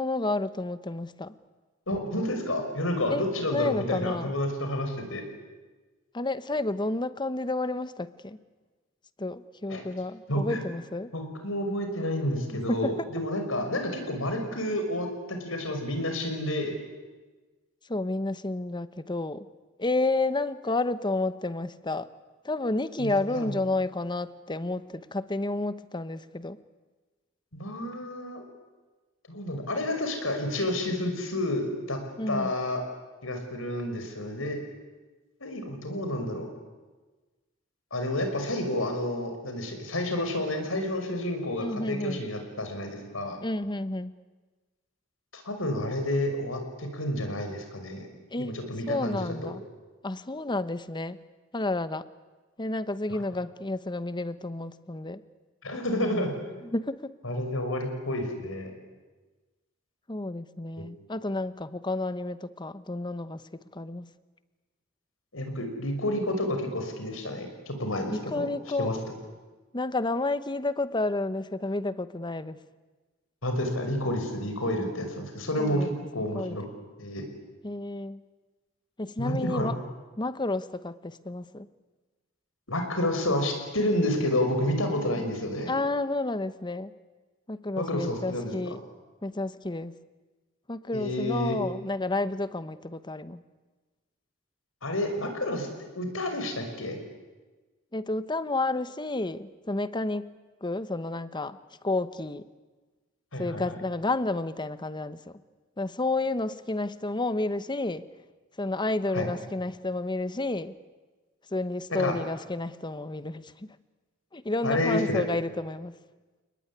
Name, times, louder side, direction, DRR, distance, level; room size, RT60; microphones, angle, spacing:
voice 1, 0.0-1.3 3.1-3.3 3.5-4.3 6.1-8.4 9.2-11.1 12.7-13.1 17.9-19.5 19.8-22.1 22.4-26.6 32.2-32.5 41.6-42.2 43.4-44.1 48.3-48.5 48.9-49.6 50.0-51.2 51.5-52.0 52.6-55.2 56.6-57.1 60.1-63.4 63.7-64.1 68.1-68.9 69.7-72.6 75.6-75.9 76.3-76.6 77.6-78.2 79.0-79.7 80.2-81.7 85.1-85.2 85.7-86.9 87.5-88.8 89.2-89.9 90.7-93.4 97.9-100.3 100.6-101.6 101.8-102.4 103.4-105.2 105.8-108.1 108.6-110.8 111.5-113.4 114.3-115.9, left 2 dB, 25° left, 14 dB, 1.0 m, -30 dB
voice 2, 1.9-5.2 9.7-9.8 10.3-10.6 11.1-16.8 23.0-23.6 27.5-28.4 29.3-32.0 32.3-32.8 33.2-34.6 35.4-36.5 37.9-43.4 45.3-48.1 48.4-49.5 55.6-56.3 57.2-58.7 65.3-68.5 68.8-69.0 73.4-76.6 77.0-77.2 79.2-79.7 82.7-85.7 87.8-88.5 90.9-91.6 94.8-95.7 95.9-97.0 103.3-103.6 109.1-109.3 111.9-112.1 114.6-115.2, left 1 dB, 85° left, 5 dB, 5.9 m, -30 dB
30.0 x 20.0 x 9.8 m, 1.3 s
head